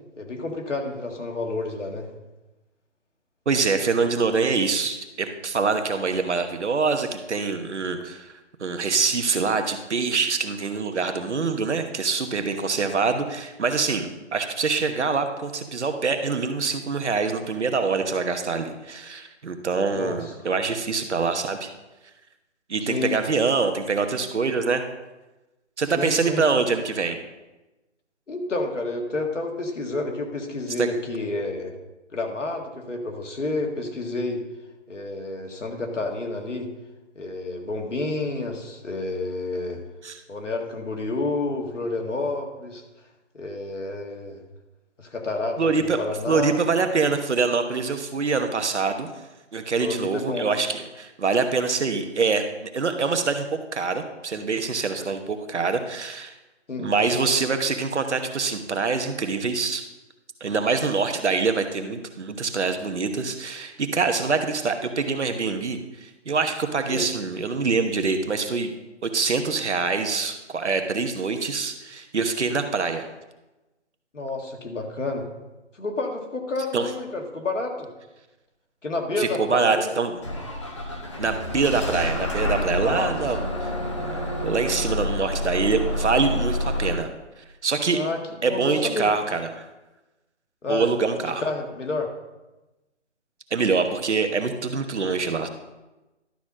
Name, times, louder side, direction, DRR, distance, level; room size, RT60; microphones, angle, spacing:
voice 1, 0.2-2.1 19.9-20.5 22.8-23.2 26.0-26.4 28.3-31.7 32.1-34.5 34.9-36.7 37.2-39.8 40.3-42.8 43.3-44.4 45.0-46.6 49.8-50.6 56.7-56.9 66.9-67.1 74.1-75.3 75.8-77.9 78.8-79.9 82.8-83.1 87.9-89.1 90.6-92.1, left 2 dB, 80° left, 2 dB, 1.8 m, -29 dB
voice 2, 3.5-8.3 8.6-21.7 22.7-24.8 25.8-27.2 30.8-30.9 40.0-40.2 45.6-46.0 46.3-49.1 49.5-52.5 52.7-56.3 56.8-59.8 60.4-68.7 69.0-73.1 76.7-76.9 79.2-80.1 81.2-83.7 84.0-87.1 87.6-88.0 88.4-89.7 90.7-91.4 93.5-95.5, right 4 dB, 70° right, 7 dB, 1.1 m, -25 dB
Bus / Engine starting, 80.2-87.0, left 1 dB, 25° left, 0.8 m, -28 dB
11.5 x 4.2 x 6.1 m, 1.1 s
figure-of-eight pair, 165°, 36 cm